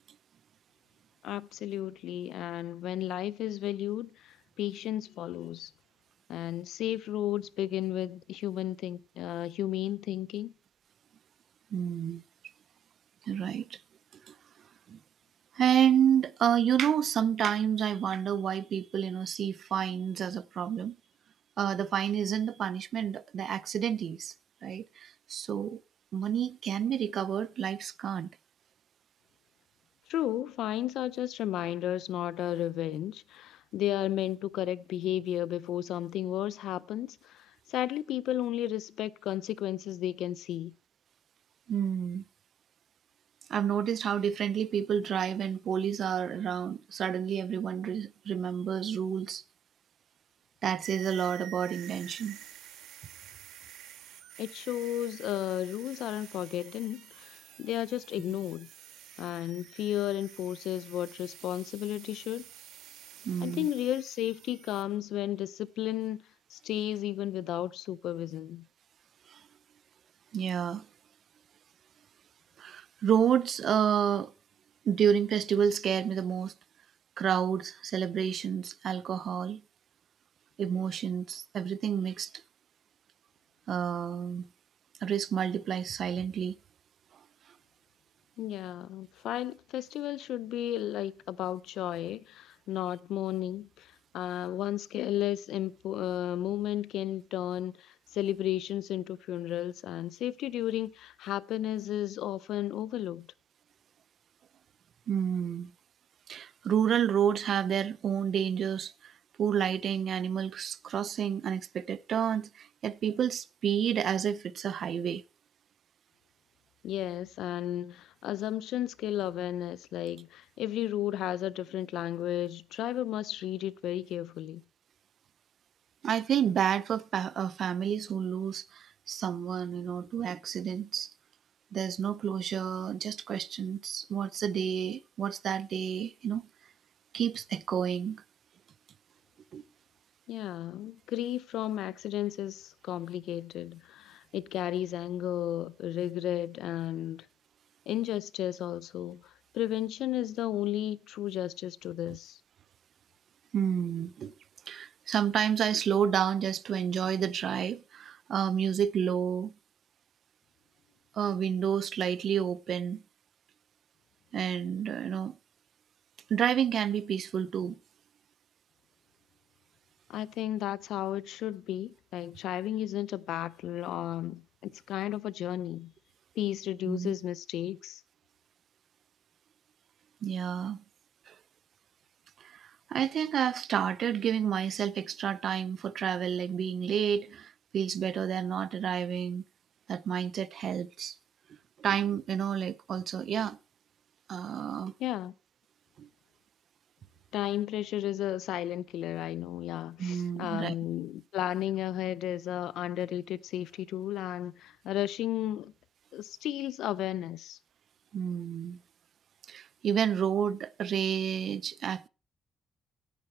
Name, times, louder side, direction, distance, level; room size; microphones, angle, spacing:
voice 1, 1.2-5.7 6.3-10.5 30.1-40.7 54.4-58.7 59.2-62.4 63.4-66.2 66.5-68.6 88.4-103.3 116.8-124.6 140.3-147.3 147.9-152.4 170.1-175.9 176.4-178.0 195.0-195.3 197.3-205.7 206.1-207.6, left 12 dB, 85° left, 0.5 m, -33 dB
voice 2, 11.7-12.2 13.3-13.8 14.3-14.4 14.9-15.0 15.5-20.9 21.6-24.3 24.6-25.8 26.1-28.3 41.7-42.2 43.5-49.4 50.6-52.4 63.2-63.7 69.3-69.4 70.3-70.9 72.6-74.3 74.8-76.5 77.2-79.6 80.6-82.3 83.7-84.5 85.0-86.6 105.1-105.7 106.3-109.1 109.4-115.2 126.0-131.1 131.7-136.4 137.1-138.2 139.5-139.6 153.5-154.3 154.7-159.5 161.1-163.0 164.3-165.4 166.3-167.7 176.9-177.1 180.2-180.8 181.3-181.4 182.4-189.4 189.9-191.2 191.8-193.6 194.3-194.9 196.0-196.1 200.0-200.7 208.1-208.8 209.5-212.1, right 8 dB, 60° right, 0.6 m, -30 dB
sound 1, 50.8-64.8, right 11 dB, 85° right, 1.6 m, -50 dB
10.0 x 9.7 x 4.4 m
cardioid pair, 90°, 0 cm